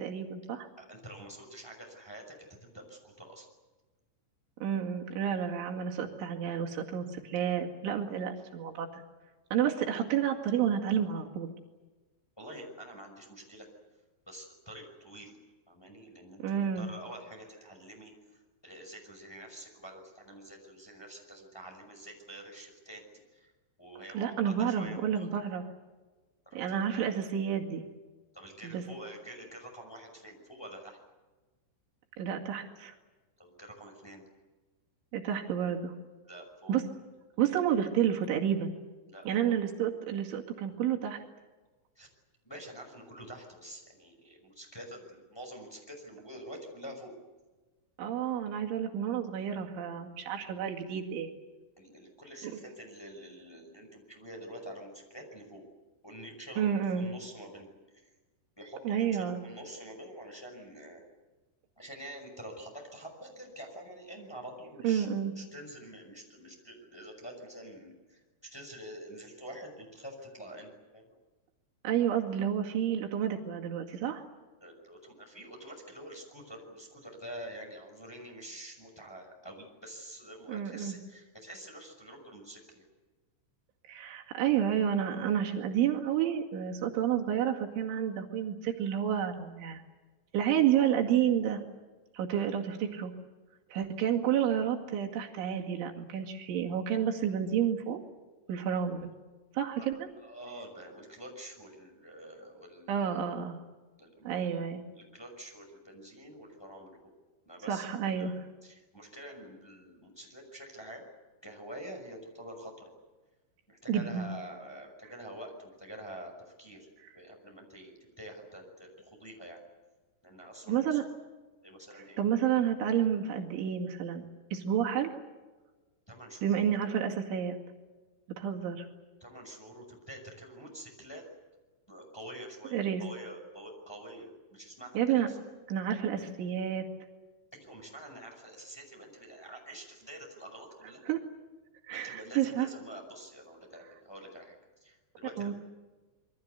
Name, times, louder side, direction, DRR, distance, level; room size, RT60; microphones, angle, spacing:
voice 1, 0.0-0.7 4.6-9.0 9.5-11.5 16.4-16.9 24.1-25.7 26.5-27.8 28.6-28.8 32.2-32.9 35.1-35.9 36.7-36.8 37.4-38.8 39.3-41.2 48.0-51.3 56.6-57.1 58.8-59.4 64.8-65.3 71.8-74.2 80.5-81.0 83.9-89.8 90.3-91.6 92.1-93.1 93.7-98.0 98.5-99.1 99.5-100.1 102.9-103.6 104.3-104.8 107.6-108.3 113.9-114.3 120.7-121.1 121.9-125.1 126.4-127.6 128.4-128.9 132.7-133.0 134.9-135.3 135.7-136.8 141.1-141.2 141.8-142.7 145.4-145.5, right 9 dB, 75° right, 1 dB, 4.6 m, -30 dB
voice 2, 0.8-3.5 12.4-13.7 14.3-15.4 15.7-18.1 18.6-23.0 23.3-23.5 23.8-25.3 26.5-27.1 28.3-31.0 33.4-34.2 36.3-36.8 39.1-39.5 42.0-42.1 42.4-47.1 51.8-55.6 56.0-57.7 57.9-58.0 58.6-61.0 61.8-65.1 65.4-71.1 74.6-82.9 99.8-99.9 100.2-103.2 104.0-104.6 104.9-107.1 107.5-108.3 108.6-111.0 111.4-112.9 113.7-116.9 117.1-119.6 120.2-121.0 121.6-122.2 126.1-126.7 129.2-131.2 131.9-135.4 137.5-141.0 141.9-144.6 144.8-145.5, right 1 dB, 5° left, 2 dB, 5.3 m, -47 dB
27.5 x 23.5 x 8.2 m, 1.3 s
omnidirectional pair, 5.6 m